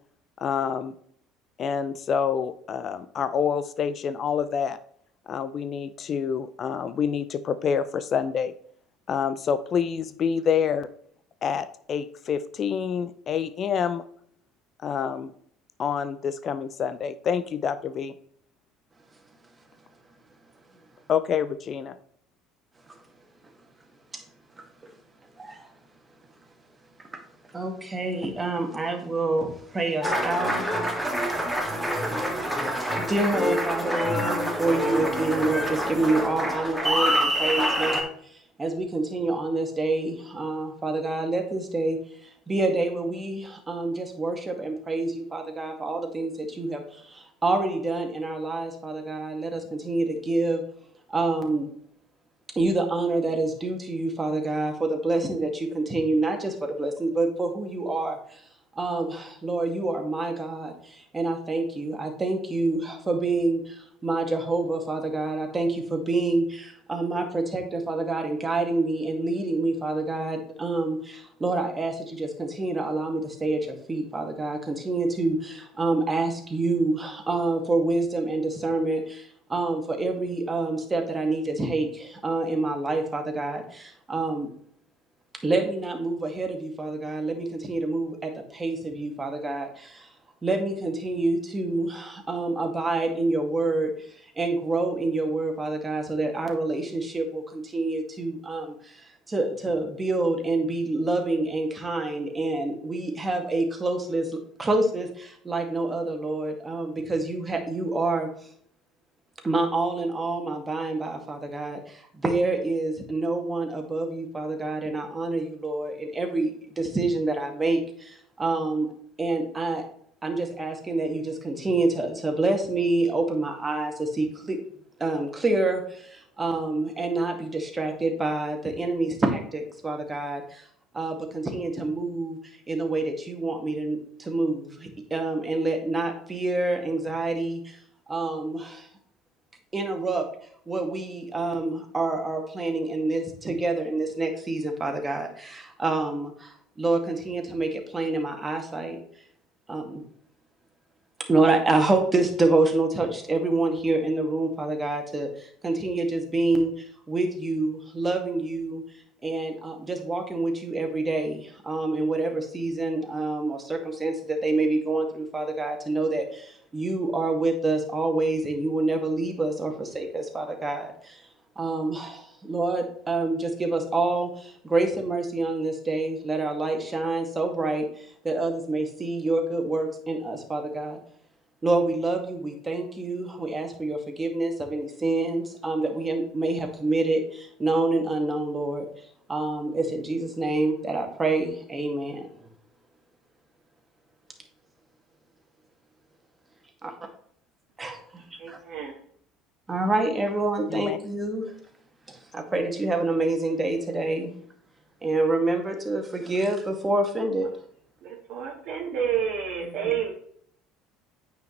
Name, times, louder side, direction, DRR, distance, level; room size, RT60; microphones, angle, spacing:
voice 1, 0.4-0.9 1.6-4.8 5.3-8.5 9.1-10.9 11.4-14.0 14.8-15.3 15.8-18.1 21.1-21.9 200.7-201.0, left 7 dB, 45° left, 13 dB, 0.5 m, -27 dB
voice 2, 25.4-25.7 27.1-27.2 27.5-30.7 31.4-31.5 32.5-50.6 51.1-51.7 52.6-58.4 58.8-84.5 85.4-90.1 90.4-93.9 94.4-104.3 104.6-108.3 109.4-118.9 119.2-119.8 120.2-124.6 125.0-130.7 130.9-137.8 138.1-138.9 139.7-140.3 140.7-149.0 149.7-150.0 151.3-158.8 159.2-171.2 171.6-181.0 181.6-188.9 189.3-192.3 196.8-196.9 197.8-198.6 199.7-201.5 202.1-204.3 205.0-207.5 209.6-209.9, right 2 dB, 20° right, 3 dB, 1.9 m, -27 dB
Applause, 30.0-38.0, equal, 5° right, 2.2 m, -26 dB
voice 3, 198.4-198.9 208.0-210.1, right 8 dB, 60° right, -1 dB, 1.5 m, -29 dB
9.0 x 5.1 x 3.2 m, 0.63 s
hypercardioid pair, 65°, 0 cm